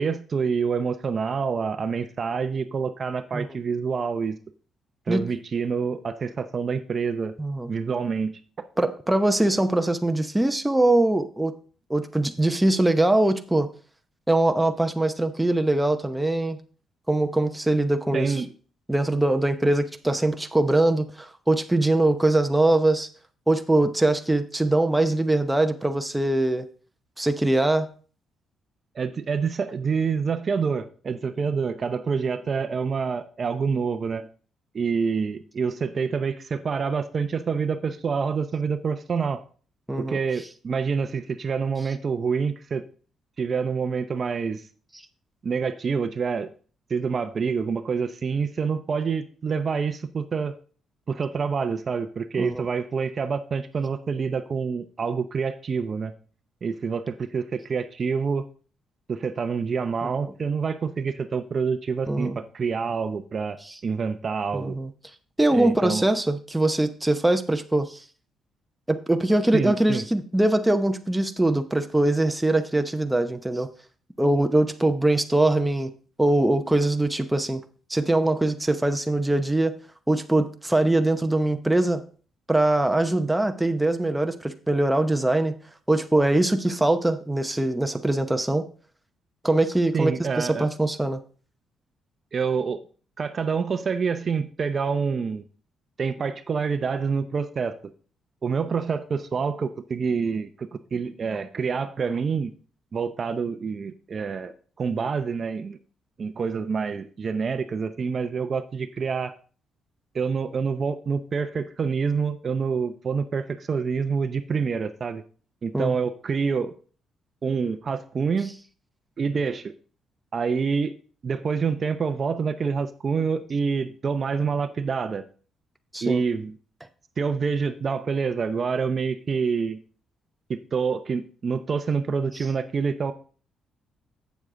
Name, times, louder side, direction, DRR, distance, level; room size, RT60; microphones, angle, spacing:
voice 1, 0.0-4.4 5.1-7.3 7.7-8.4 18.1-18.5 28.9-34.3 34.7-39.4 40.1-42.8 43.4-44.6 45.4-46.5 46.9-50.5 51.1-56.1 56.6-58.4 59.1-63.6 63.8-64.8 65.5-66.0 69.5-70.0 89.9-90.7 92.3-92.8 93.2-95.4 96.0-97.8 98.4-102.5 102.9-104.5 104.8-105.8 106.2-109.3 110.1-115.2 115.6-116.7 117.4-118.5 119.2-119.7 120.3-121.0 121.2-125.2 126.0-126.5 127.2-129.8 130.5-133.1, right 5 dB, 45° right, 10 dB, 0.6 m, -27 dB
voice 2, 7.4-7.7 8.8-11.5 11.9-13.7 14.3-16.6 17.1-18.4 18.9-23.1 23.5-26.7 27.2-27.9 39.9-40.2 52.4-52.7 62.1-62.4 64.5-64.9 65.4-68.0 68.9-73.7 74.2-75.9 76.2-77.6 77.9-79.7 80.1-82.0 82.5-85.5 85.9-88.6 89.4-91.2 115.7-115.9 125.9-126.2, right 2 dB, 10° right, 7 dB, 0.8 m, -22 dB
8.1 x 7.1 x 3.7 m, 0.40 s
cardioid pair, 90°, 0 cm